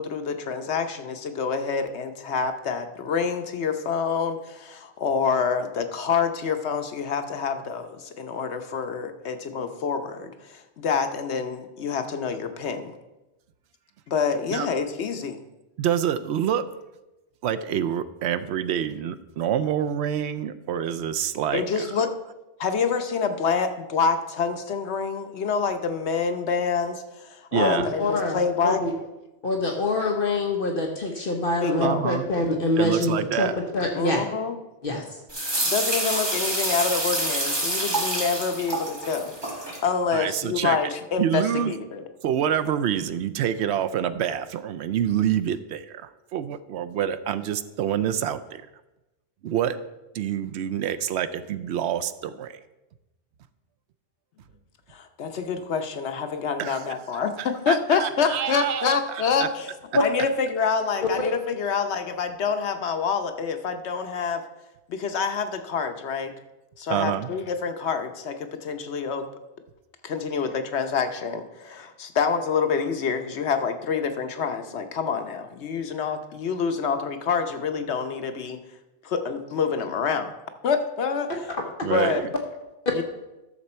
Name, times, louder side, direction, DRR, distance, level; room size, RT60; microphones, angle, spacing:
voice 1, 0.0-12.9 14.1-15.4 21.5-22.1 22.6-28.8 31.6-32.0 33.9-34.5 35.6-42.0 54.9-59.7 60.0-64.4 64.9-66.3 66.8-69.3 70.0-78.6 79.0-80.3 80.6-81.3 81.9-82.2 82.9-83.0, left 5 dB, 85° left, 7 dB, 1.1 m, -27 dB
voice 2, 15.8-16.7 17.4-21.9 27.5-27.9 31.8-32.3 32.8-33.6 40.1-40.8 41.2-41.7 42.2-48.6 49.4-49.8 50.1-52.6 56.6-56.8 57.7-59.5 66.9-67.3 81.8-82.3, right 9 dB, 85° right, 10 dB, 0.9 m, -27 dB
voice 3, 27.5-28.9 29.4-33.5 33.7-34.2 34.8-35.0 59.9-60.0 81.8-81.9, left 2 dB, 55° left, 2 dB, 1.2 m, -25 dB
sound 1, 35.3-39.8, right 1 dB, 25° right, 1.8 m, -27 dB
13.0 x 6.8 x 4.3 m, 1.0 s
omnidirectional pair, 1.1 m